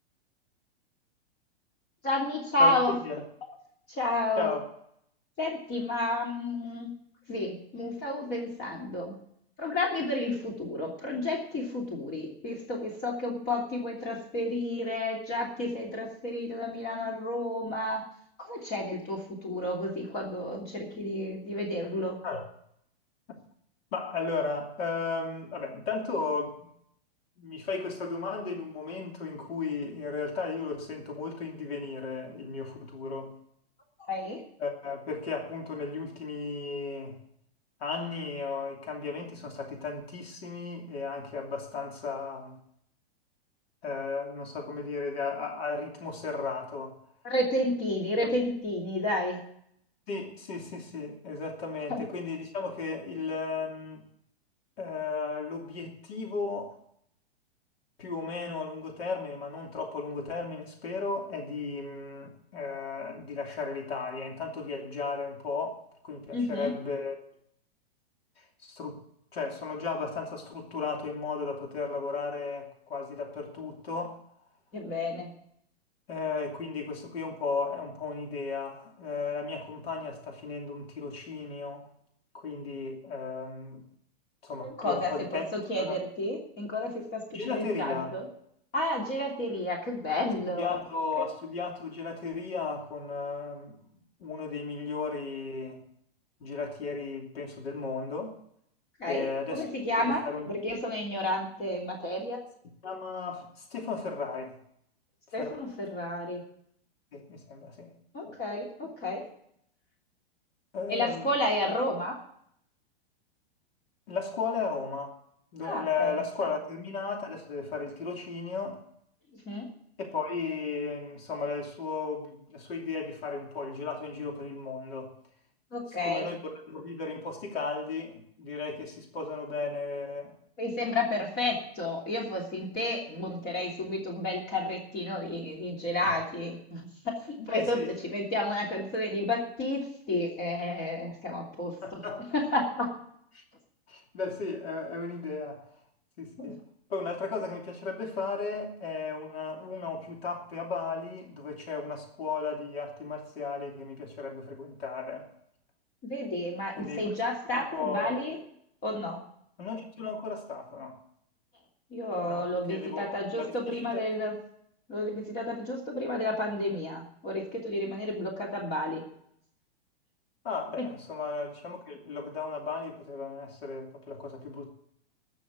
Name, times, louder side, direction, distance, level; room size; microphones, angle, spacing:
voice 1, 2.0-3.0 3.9-4.5 5.4-6.9 7.3-9.1 9.6-18.0 18.4-22.2 34.1-34.4 47.2-49.4 51.9-52.0 66.3-66.7 74.7-75.3 84.6-88.3 88.7-90.8 99.0-100.2 100.5-102.4 105.3-106.4 108.1-109.2 110.9-112.2 115.6-116.1 119.3-119.7 125.7-126.3 130.6-142.0 142.3-143.0 146.4-146.5 156.0-158.4 158.8-159.2 161.9-164.4 164.9-169.0, left 1 dB, 30° left, 2.9 m, -31 dB
voice 2, 2.6-3.2 4.4-4.7 22.2-22.4 23.9-26.7 27.4-33.3 34.6-37.2 37.8-42.6 43.8-46.9 48.2-48.4 50.1-54.0 54.8-56.8 58.0-67.1 68.4-69.0 69.3-74.2 76.1-81.9 82.3-83.8 84.4-85.5 85.9-86.0 87.3-88.2 90.6-93.8 94.2-95.8 96.4-98.4 99.1-99.6 100.0-100.5 102.8-104.6 105.4-105.7 107.1-107.9 108.2-108.4 110.7-111.3 114.1-115.2 115.5-118.8 120.0-125.1 126.0-130.4 136.0-136.2 137.4-137.9 141.8-142.4 143.3-143.4 143.9-145.7 146.2-146.6 146.9-155.3 156.8-157.0 157.5-158.1 159.6-161.0 162.2-164.0 170.4-174.7, left 4 dB, 70° left, 2.8 m, -35 dB
13.5 x 6.5 x 9.4 m
hypercardioid pair, 135°, 31 cm